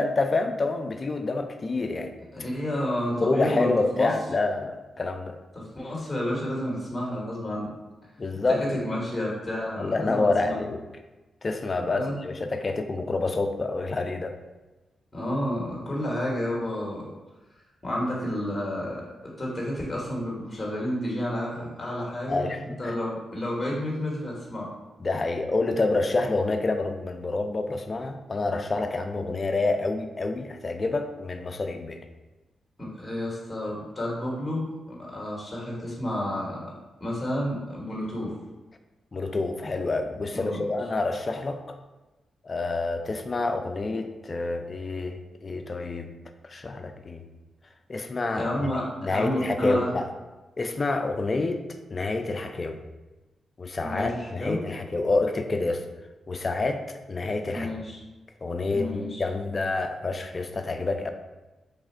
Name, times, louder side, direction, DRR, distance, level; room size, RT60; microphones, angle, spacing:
voice 1, 0.0-2.1 3.2-5.4 8.2-8.6 9.8-10.8 11.4-14.3 22.3-22.9 25.0-32.1 39.1-41.8 42.4-46.1 46.4-47.2 47.9-48.7 49.0-50.1 50.6-51.6 51.9-52.8 53.6-55.8 56.3-57.7 58.4-61.1, left 3 dB, 40° left, 6 dB, 0.4 m, -28 dB
voice 2, 2.3-4.1 5.5-7.7 8.5-10.6 11.9-12.2 15.1-17.1 17.8-22.5 22.8-24.7 32.8-36.7 37.0-38.3 40.3-40.6 48.3-49.9 53.8-54.6 57.5-58.0 58.7-59.2, left 1 dB, 20° left, -4 dB, 1.2 m, -30 dB
3.2 x 2.4 x 4.3 m, 1.1 s
cardioid pair, 70°, 0 cm